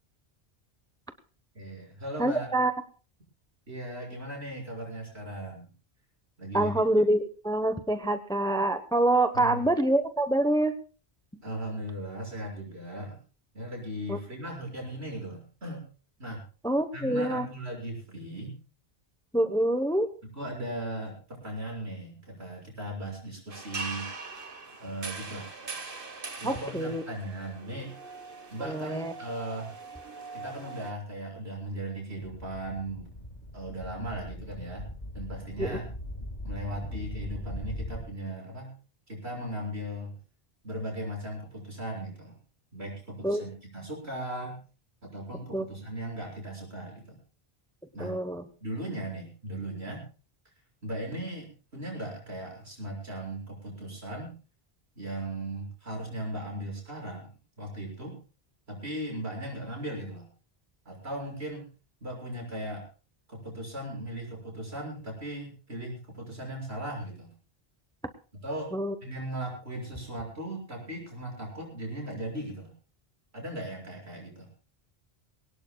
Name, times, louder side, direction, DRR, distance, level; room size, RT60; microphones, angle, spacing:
voice 1, 1.6-2.5 3.7-5.7 6.4-6.7 9.3-9.6 11.4-13.2 13.5-15.9 16.2-16.4 16.9-18.5 20.4-24.1 24.8-25.5 26.4-27.9 28.5-29.7 30.3-33.1 33.5-34.8 35.1-35.9 36.4-38.7 39.1-40.1 40.6-42.4 42.7-44.6 45.0-47.2 47.9-48.1 48.6-50.0 50.8-54.3 55.0-57.3 57.6-58.2 58.7-60.3 60.9-61.7 62.0-62.8 63.3-67.3 68.4-68.8 69.0-72.7 73.3-74.5, right 1 dB, 75° right, 0 dB, 7.0 m, -37 dB
voice 2, 2.2-2.7 6.5-10.7 14.1-14.2 16.6-17.5 19.3-20.1 26.4-27.0 28.6-29.1 35.6-35.8 43.2-43.4 45.5-45.6 48.0-48.4 68.7-68.9, right 1 dB, 5° left, 9 dB, 0.9 m, -26 dB
sound 1, 23.5-30.9, right 4 dB, 55° right, 1.7 m, -42 dB
sound 2, 32.2-38.1, left 1 dB, 40° left, 2.1 m, -40 dB
22.5 x 18.5 x 2.3 m, 0.36 s
omnidirectional pair, 1.1 m